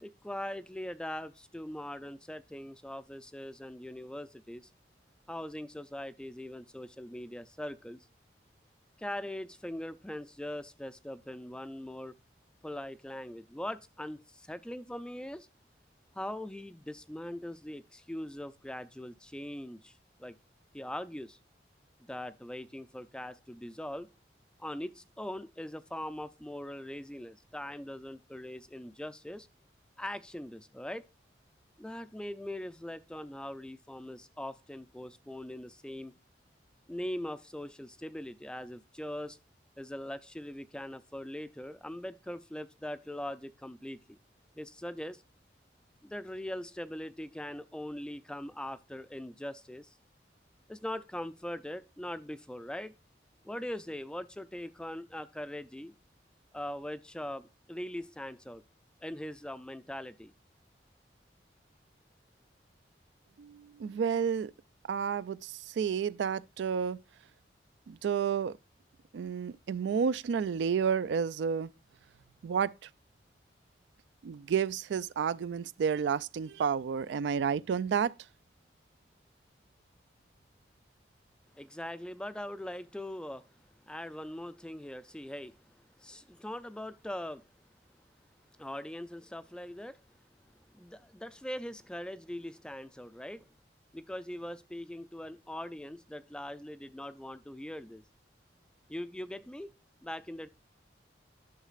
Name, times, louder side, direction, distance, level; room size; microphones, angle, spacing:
voice 1, 0.0-4.7 5.3-8.1 9.0-12.2 12.6-15.5 16.1-20.3 20.7-21.4 22.0-24.1 24.6-29.5 30.0-31.0 31.8-36.1 36.9-39.4 39.8-44.2 44.6-45.2 46.0-50.0 50.7-52.9 53.4-55.9 56.5-58.6 59.0-60.3 81.6-83.5 83.9-85.6 86.0-87.4 88.6-90.0 90.7-93.4 93.9-98.0 98.9-99.7 100.0-100.5, left 1 dB, 5° left, 0.3 m, -41 dB
voice 2, 63.4-64.5 64.9-67.0 67.9-68.5 69.1-71.7 72.4-72.7 74.2-78.1, right 7 dB, 80° right, 0.3 m, -30 dB
11.0 x 6.5 x 2.4 m
head